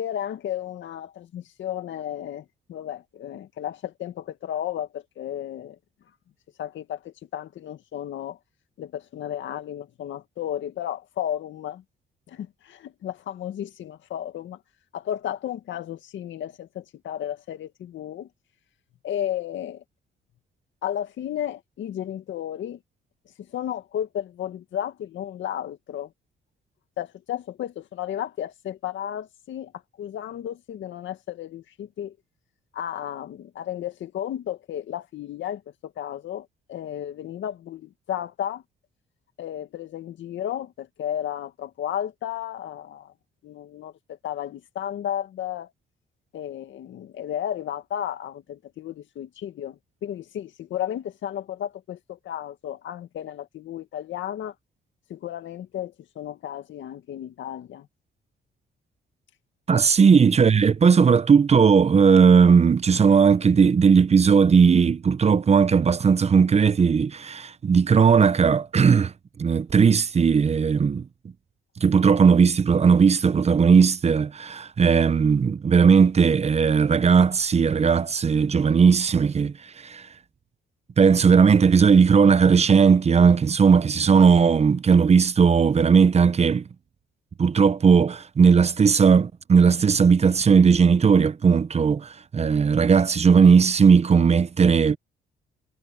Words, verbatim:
avere anche una trasmissione, vabbè, eh, che lascia il tempo che trova, perché si sa che i partecipanti non sono le persone reali, non sono attori, però Forum, la famosissima Forum, ha portato un caso simile, senza citare la serie tivù, e alla fine i genitori si sono colpevolizzati l'un l'altro. È successo questo, sono arrivati a separarsi accusandosi di non essere riusciti a, a rendersi conto che la figlia, in questo caso, eh, veniva bullizzata, eh, presa in giro perché era troppo alta, eh, non, non rispettava gli standard, eh, ed è arrivata a un tentativo di suicidio. Quindi sì, sicuramente se hanno portato questo caso anche nella tivù italiana, sicuramente ci sono casi anche in Italia. Ah sì, cioè, e poi soprattutto ehm, ci sono anche de- degli episodi purtroppo anche abbastanza concreti di, di cronaca, eh, tristi, ehm, che purtroppo hanno, visti, hanno visto protagoniste ehm, veramente eh, ragazzi e ragazze giovanissime che penso veramente a episodi di cronaca recenti anche, insomma, che si sono, che hanno visto veramente anche purtroppo nella stessa, nella stessa abitazione dei genitori, appunto, eh, ragazzi giovanissimi commettere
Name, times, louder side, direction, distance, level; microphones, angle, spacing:
voice 1, 0.0-5.8 6.6-8.4 8.8-11.8 12.3-14.6 14.9-18.3 19.0-19.8 20.8-22.8 23.4-26.1 27.0-29.7 30.0-32.2 32.7-38.6 39.4-43.1 43.4-45.7 46.3-54.5 55.1-57.9 59.7-59.8, left 10 dB, 75° left, 2.0 m, -33 dB
voice 2, 59.7-69.1 69.4-71.1 71.8-80.0 81.0-86.6 87.4-95.0, right 6 dB, 35° right, 0.7 m, -17 dB
cardioid pair, 90°, 20 cm